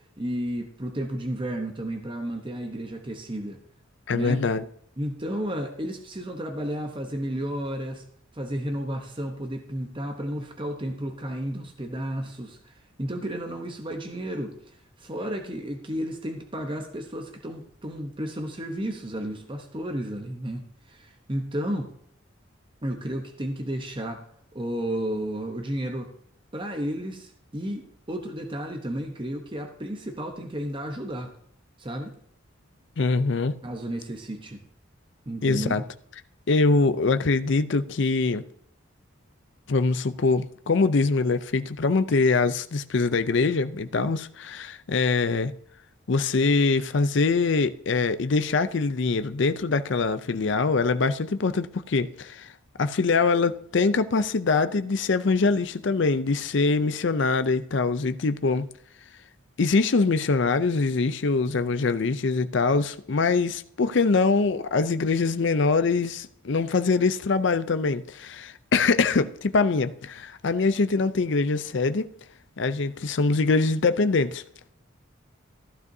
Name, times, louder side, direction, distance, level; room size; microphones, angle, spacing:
voice 1, 0.2-3.6 4.1-4.4 5.0-8.0 8.3-21.9 22.8-24.2 24.5-26.1 26.5-31.3 31.8-32.2 33.6-34.6 35.3-35.8, right 1 dB, 25° right, 0.9 m, -32 dB
voice 2, 4.1-4.6 33.0-33.6 35.4-35.8 36.5-38.4 39.7-45.5 46.1-52.5 52.8-58.7 59.6-72.1 72.6-74.4, left 4 dB, 55° left, 0.5 m, -23 dB
15.0 x 10.5 x 2.7 m
head